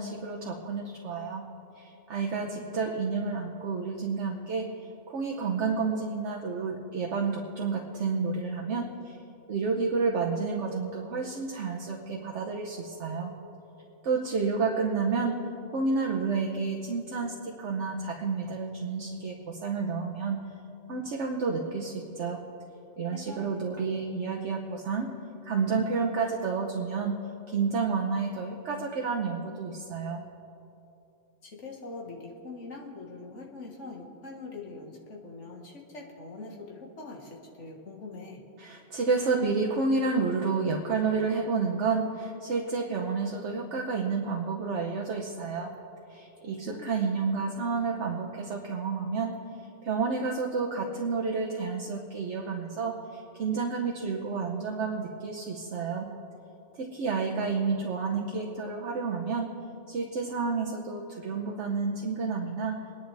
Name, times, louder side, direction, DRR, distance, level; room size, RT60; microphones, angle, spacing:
voice 1, 0.0-1.5 1.8-4.7 5.1-9.2 9.5-13.3 14.0-15.4 15.7-20.4 20.9-22.4 23.0-25.1 25.5-27.2 27.5-30.2 38.6-45.7 46.1-49.4 49.8-56.1 56.8-59.5 59.9-62.8, right 4 dB, 65° right, 0 dB, 1.2 m, -30 dB
voice 2, 23.1-23.5 31.6-37.3 37.6-38.4 46.5-46.9, left 3 dB, 70° left, 0 dB, 1.9 m, -43 dB
24.0 x 10.5 x 3.4 m, 2.9 s
omnidirectional pair, 1.3 m